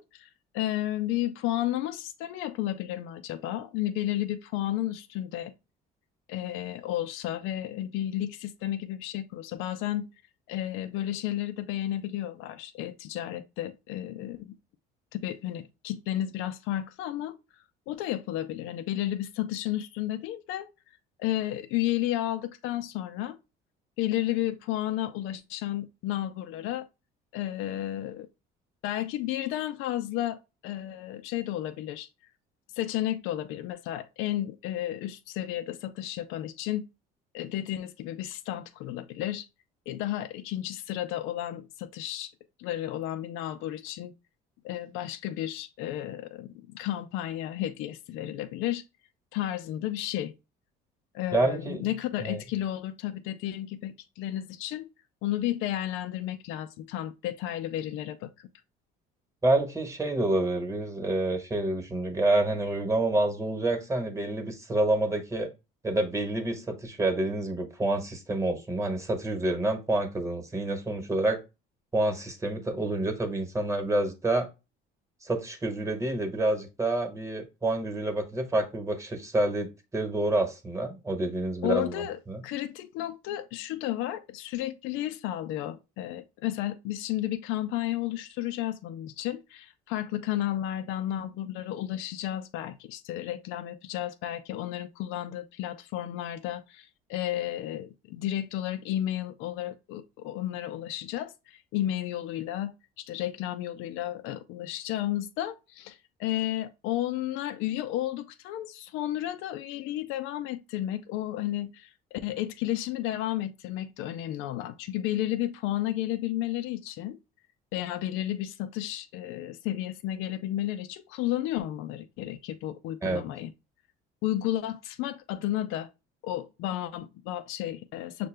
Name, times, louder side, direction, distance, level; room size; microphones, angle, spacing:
voice 1, 0.0-5.5 6.3-10.1 10.5-14.6 15.1-17.4 17.9-20.7 21.2-23.4 24.0-26.9 27.3-28.3 28.8-32.1 32.7-36.9 37.3-39.5 39.9-42.3 42.6-44.1 44.6-48.8 49.3-50.3 51.1-54.9 55.2-58.5 81.6-117.2 117.7-123.5 124.2-125.9 126.2-128.3, left 13 dB, 80° left, 0.5 m, -32 dB
voice 2, 51.3-51.9 52.2-52.4 59.4-65.5 65.8-71.4 71.9-74.5 75.2-82.4 123.0-123.2, right 2 dB, 15° right, 1.1 m, -28 dB
6.5 x 2.3 x 3.2 m
cardioid pair, 105°, 21 cm